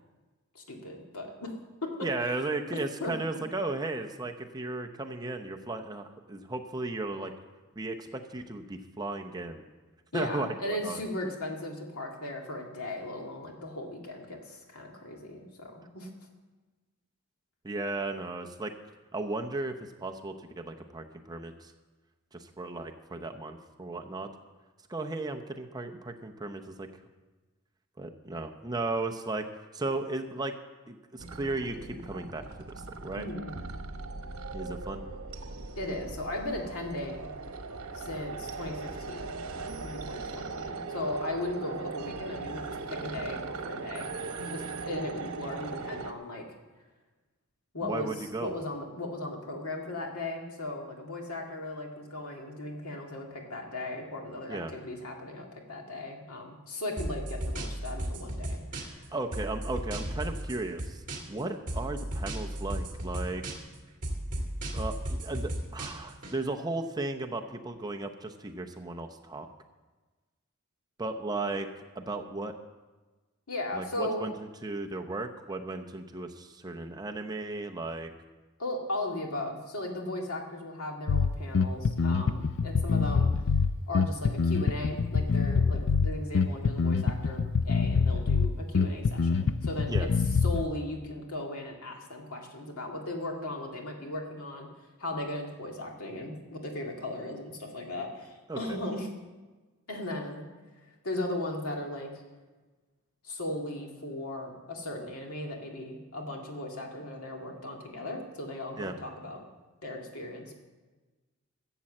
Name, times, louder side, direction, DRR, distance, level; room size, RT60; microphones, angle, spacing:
voice 1, 0.5-1.5 3.0-3.1 10.1-16.1 33.1-33.5 35.8-37.3 37.9-39.4 39.8-44.1 44.5-46.4 47.7-59.1 73.5-74.2 78.6-83.3 83.9-90.1 90.4-94.7 95.0-99.1 99.9-100.5 101.0-102.1 103.2-109.4 109.8-110.5, left 1 dB, 90° left, 1 dB, 2.2 m, -37 dB
voice 2, 2.0-7.3 7.8-9.6 10.1-11.0 17.6-18.7 19.1-21.7 22.3-24.3 24.9-26.9 28.0-29.4 29.7-30.5 30.9-32.4 33.0-33.3 34.5-35.0 47.8-48.5 54.5-54.7 59.1-61.0 61.3-63.6 64.7-69.5 71.0-71.7 71.9-72.5 73.7-78.1 89.9-90.1 98.5-98.8 108.8-108.9, right 2 dB, 20° right, 4 dB, 0.7 m, -35 dB
sound 1, 31.2-46.1, right 4 dB, 80° right, 1.0 m, -39 dB
sound 2, 57.0-59.0 59.3-61.4 61.7-63.8 64.0-66.3, right 1 dB, 40° right, 2.0 m, -35 dB
Bass guitar, 81.1-90.7, left 5 dB, 60° left, 0.4 m, -26 dB
13.0 x 7.7 x 7.3 m, 1.3 s
head